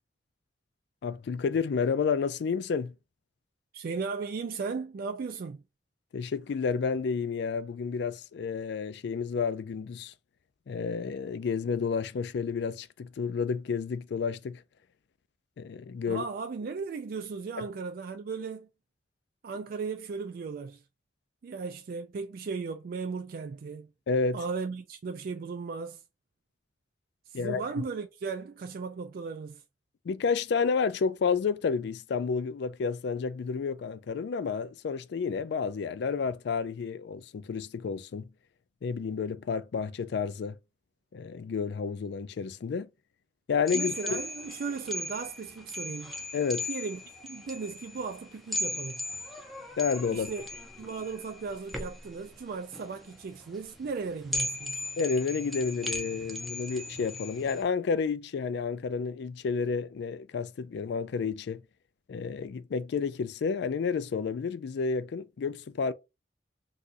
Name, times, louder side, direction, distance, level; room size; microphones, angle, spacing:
voice 1, 1.0-2.9 6.1-10.1 10.7-14.6 15.6-16.2 17.6-17.7 24.1-24.4 27.3-27.6 30.1-38.3 38.8-40.6 41.1-42.9 43.5-44.2 46.3-46.7 49.8-50.3 55.0-61.6 62.1-65.9, left 5 dB, 65° left, 0.3 m, -30 dB
voice 2, 3.7-5.6 16.1-18.7 19.4-20.8 21.4-23.9 24.3-26.0 27.3-29.6 43.7-46.1 46.7-49.0 50.1-50.5 50.8-54.8, right 5 dB, 55° right, 0.3 m, -36 dB
sound 1, 43.7-57.6, left 1 dB, ahead, 0.7 m, -37 dB
4.1 x 2.4 x 2.5 m
head